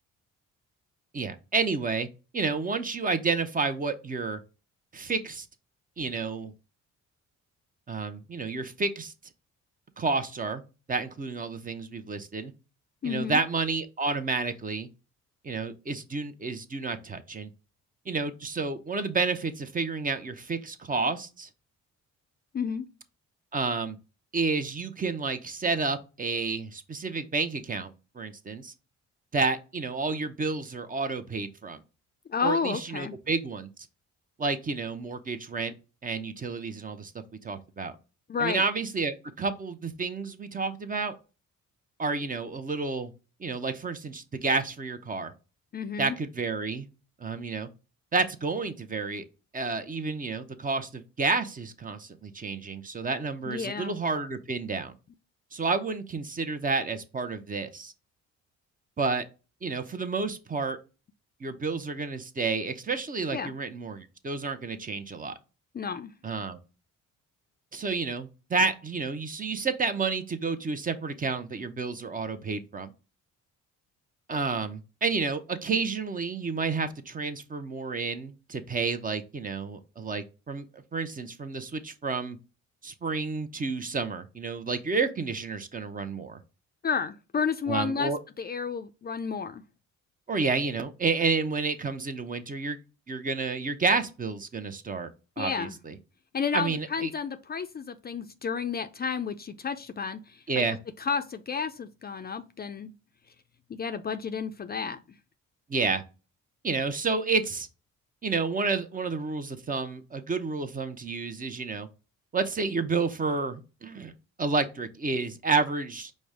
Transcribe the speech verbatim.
Yeah. Anyway, you know, once you identify what your fixed, you know, um, you know, your fixed costs are, that including all the things we've listed, you know, Mhm. that money automatically, you know, is do is do not touch. And, you know, so one of the benefits of figuring out your fixed costs Mhm. um is you can like set up a specific bank account, for instance, that, you know, all your bills are auto paid from, or at Oh, least, you know, okay. the big ones, like, you know, mortgage, rent, and utilities and all the stuff we talked about. I mean, Right. obviously, a, a couple of the things we talked about are, you know, a little, you know, like for instance, the gas for your car that Mhm. could vary. Um, you know, that's going to vary. Uh, even, you know, the cost of gas is constantly changing, so that number is a Yeah. little harder to pin down. So I wouldn't consider that as part of this. But, you know, for the most part, your bills are going to stay, especially like Yeah. your rent and mortgage. Those aren't going to change a lot. No. Um, so you know that you know you so you set that money to go to a separate account that your bills are auto paid from. Um, and you know, occasionally you might have to transfer more in to pay, like, you know, like from for instance, from the switch from spring to summer, you know, like your air conditioner is going to run more. Sure. Furnace will run Um, less, or but the air will run more. or yeah, you know, and, and when it comes into winter, you're you're gonna your gas bill's gonna start, Yeah. obviously. And it I all mean, depends it, on the prices of things during that time, which you touched upon. Like yeah, if the cost of gas has gone up, then you got to budget in for that. yeah, you know, so it's, you know, one of one of the rules of thumb, a good rule of thumb to use is, you know, let's say your bill for electric is average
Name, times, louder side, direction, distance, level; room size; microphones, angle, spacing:
voice 1, 1.1-2.1 2.3-4.4 4.9-5.5 6.0-6.5 7.9-9.1 10.0-10.6 10.9-12.5 13.0-14.9 15.4-17.5 18.1-21.5 23.5-24.0 24.3-28.7 29.3-31.8 32.4-33.7 34.4-35.7 36.0-37.1 37.4-37.9 38.4-41.1 42.0-43.1 43.4-45.3 46.0-46.9 47.2-47.7 48.1-49.2 49.5-54.9 55.5-57.9 59.0-59.2 59.6-60.8 61.4-65.3 66.2-66.6 67.7-72.9 74.3-82.4 82.8-86.4 87.7-88.2 90.3-92.8 93.1-95.1 95.4-96.0 96.5-97.1 100.5-100.8 105.7-106.0 106.6-107.7 108.2-111.9 112.3-114.1 114.4-116.1, right 4 dB, 30° right, 0.7 m, -30 dB
voice 2, 13.0-13.4 22.5-22.9 32.3-33.1 38.3-38.6 45.7-46.2 53.5-54.0 63.3-63.5 65.7-66.1 86.8-88.1 88.4-89.6 95.4-95.8 96.3-100.6 101.0-102.9 103.7-105.0, left 6 dB, 35° left, 0.4 m, -31 dB
5.1 x 2.1 x 4.7 m
cardioid pair, 90°, 30 cm